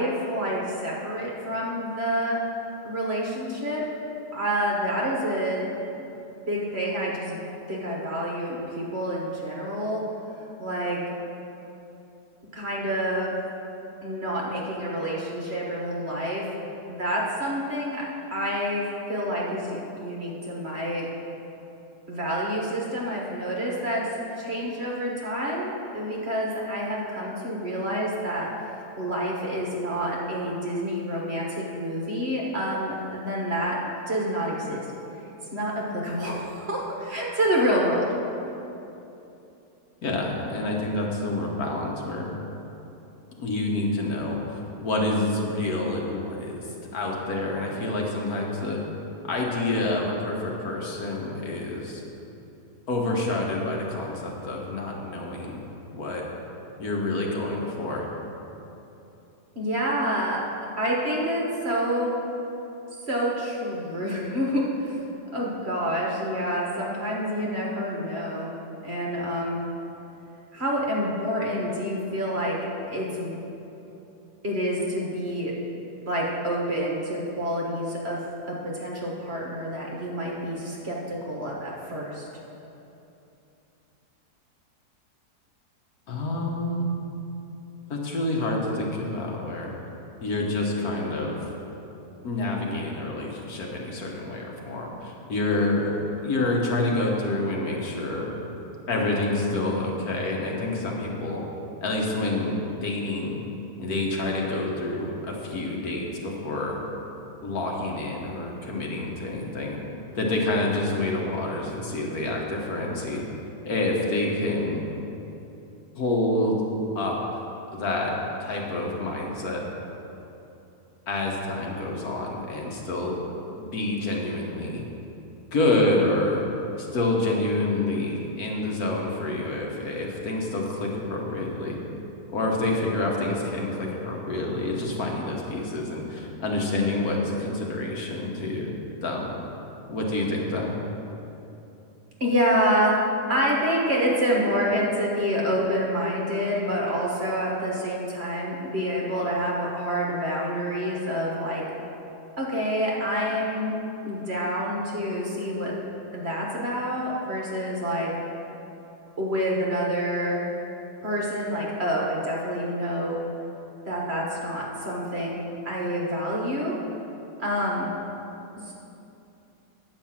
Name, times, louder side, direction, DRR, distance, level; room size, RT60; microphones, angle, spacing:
voice 1, 0.0-2.4 2.8-3.8 4.3-5.6 6.5-7.4 7.7-10.0 10.6-11.0 12.5-13.3 14.0-16.4 16.9-18.0 18.3-18.8 19.1-21.1 22.1-24.1 24.4-33.8 34.1-34.8 35.5-38.1 59.5-60.4 60.8-62.2 63.1-65.0 65.3-68.5 68.8-69.6 70.5-72.6 72.9-73.4 74.4-75.5 76.1-82.3 142.2-143.0 143.3-151.6 152.4-153.8 154.0-155.7 156.1-158.1 159.2-160.4 161.0-163.2 163.9-166.7 167.4-167.9 168.6-168.7, equal, 40° right, -3 dB, 1.5 m, -27 dB
voice 2, 40.0-42.3 43.4-48.8 49.2-52.0 52.9-56.2 56.8-58.1 86.1-86.9 87.9-89.7 90.2-91.4 92.2-98.3 98.9-101.4 101.8-103.4 103.8-106.8 107.4-109.8 110.1-113.2 113.6-114.8 116.0-116.6 116.9-117.4 117.7-118.1 118.4-119.6 121.1-123.2 123.6-124.8 125.5-126.4 126.8-131.8 132.3-139.3 139.9-140.7, left 2 dB, 65° left, -1 dB, 1.6 m, -28 dB
9.1 x 5.3 x 7.3 m, 2.9 s
omnidirectional pair, 1.7 m